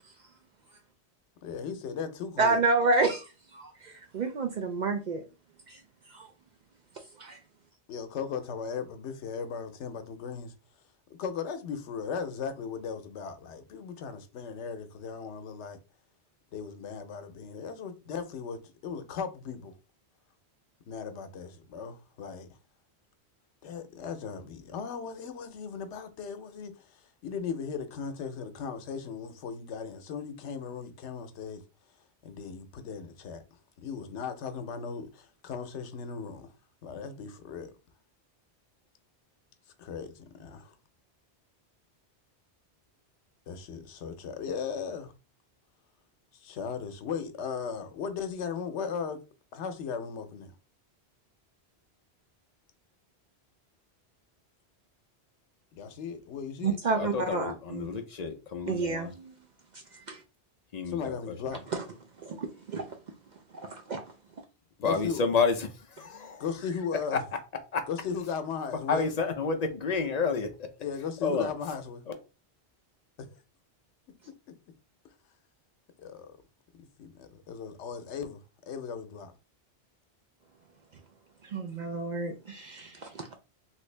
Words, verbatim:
Yeah, he said that too quick. I know, right? We're going to the market. Yo, Coco talking about everybody, Biffy, everybody was telling about them greens. Coco, that's be for real. That's exactly what that was about. Like, people be trying to spin a narrative because they don't want to look like they was mad about it being there. That's what definitely what it was. A couple people mad about that shit, bro. Like that. That's gonna be. Oh, well, it wasn't even about that. It wasn't. You didn't even hear the context of the conversation before you got in. As soon as you came in the room, you came on stage, and then you put that in the chat. You was not talking about no conversation in the room. Like, that's be for real. It's crazy, man. That shit is so childish. Yeah. It's childish. Wait, uh, what does he got a room? What uh house he got a room open there? Y'all see it? What you see? I'm talking about that on the lick shit. Come on. Yeah. He somebody got me blocked. Bobby, somebody. Go see who. Uh, go see who got mine. Bobby, something with the green earlier. Yeah, go see Hold who on. got mine with. Oh, it's Ava. Ava got me blocked. Oh, my Lord.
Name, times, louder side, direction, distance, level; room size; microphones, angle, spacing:
voice 1, 1.4-2.6 7.9-10.5 11.2-15.8 16.5-19.7 20.9-22.5 23.6-31.6 32.2-33.4 33.8-36.5 36.8-37.7 39.8-40.7 43.5-45.1 46.3-49.2 49.5-50.5 55.7-56.8 60.9-61.6 64.8-65.2 66.4-67.2 67.9-69.1 70.8-72.0 73.2-73.4 76.0-76.4 76.7-78.4 78.7-79.3, left 6 dB, 90° left, 0.9 m, -37 dB
voice 2, 2.4-5.2 5.7-5.8 6.1-6.3 7.2-7.4 56.6-58.0 58.7-59.4 59.7-60.2 61.7-61.8 62.2-63.0 63.5-64.0 81.4-83.4, right 3 dB, 55° right, 0.5 m, -30 dB
voice 3, 57.0-59.1 60.7-61.3 64.8-65.7 66.0-66.4 67.7-67.8 68.9-70.5 71.2-71.5, left 4 dB, 50° left, 0.5 m, -29 dB
3.2 x 2.6 x 3.2 m
omnidirectional pair, 1.1 m